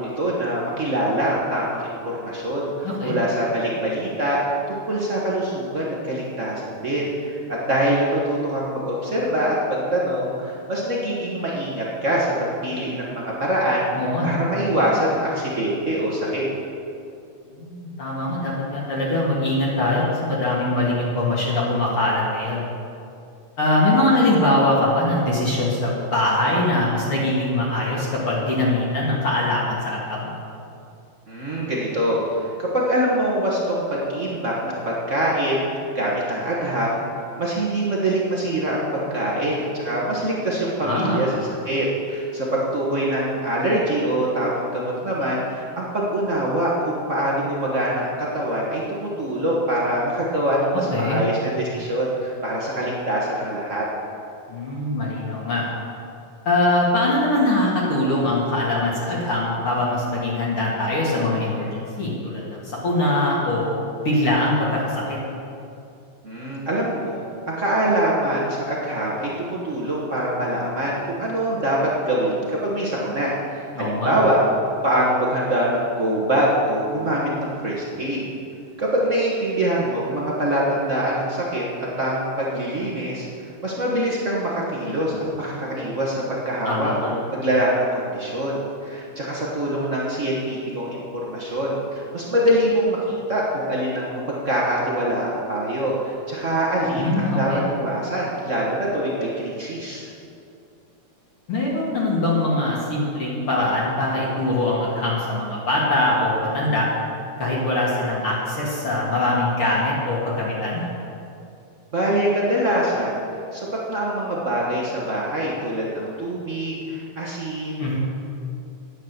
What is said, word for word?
Ito na makilala ang tamang impormasyon mula Okey. sa balik-balita tungkol sa kalusugan at kaligtasan din. At dahil natututo kang mag-obserba at magtanong, mas nagiging maingat ka sa pagpili ng mga paraan Oo nga. para maiwasan ang aksidente o sakit. Hmm, tama nga dapat nga talaga mag-ingat tayo kasi madaming maling impormasyon na kumakalat ngayon. Ah, may mga halimbawa ka ba ng desisyon sa bahay na mas nagiging maayos kapag ginamitan ng kaalaman sa app? Hmm, ganito. Kapag alam mo ang wastong pag-iimbak ng pagkain gamit ang agham, mas hindi madaling masira ang pagkain at saka mas ligtas yung pamilya sa Ah, sakit. Sa pagtukoy ng allergy o tamang gamot naman, ang pag-unawa kung paano gumagana ang katawan ay tumutulong para makagawa ng mas okey. maayos na desisyon para sa kaligtasan ng lahat. Hmm, malinaw nga. Ah, paano naman nakakatulong ang kaalaman sa agham para mas maging handa tayo sa mga emergency tulad ng sakuna o biglaang pagkakasakit? Hmm, alam mo, ang kaalaman sa agham ay tumutulong para malaman kung ano ang dapat gawin kapag may sakuna. Oo nga 'no. Halimbawa, paano maghanda ng go bag o gumamit ng first aid. Kapag naiintindihan mo ang mga palatandaan ng sakit at tamang paglilinis, mas mabilis kang makakilos at makakaiwas sa pagkahawa Tama o nga. paglala ng kondisyon. Tsaka sa tulong ng siyentipikong impormasyon, mas madali mong makita kung alin ang mapagkakatiwalaang payo, tsaka alin ang Hmm, dapat okey. iwasan, lalo na tuwing may krisis. Meron naman bang mga simpleng paraan para ituro ang agham sa mga bata o matanda kahit wala silang access sa maraming gamit o kagamitan? Bale, kadalasan, sapat na ang mga bagay sa bahay tulad ng tubig, asin, Mhm.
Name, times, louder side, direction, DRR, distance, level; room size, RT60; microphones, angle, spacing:
voice 1, 0.0-4.4 4.7-7.4 7.7-13.9 14.2-16.4 31.3-37.0 37.4-41.3 41.6-53.8 66.2-71.8 72.0-74.4 74.8-78.3 78.8-81.6 82.0-83.3 83.6-100.1 111.9-113.2 113.5-118.0, right 1 dB, 55° right, -4 dB, 0.8 m, -24 dB
voice 2, 2.8-3.1 13.9-14.4 17.5-22.6 23.6-30.3 40.8-41.2 50.9-51.2 54.5-55.6 56.5-63.7 64.0-65.2 73.8-74.2 86.6-87.1 97.0-97.6 101.5-106.9 107.4-110.9 117.8-118.0, left 1 dB, 45° left, -5 dB, 2.6 m, -22 dB
9.4 x 9.3 x 6.6 m, 2.5 s
omnidirectional pair, 3.5 m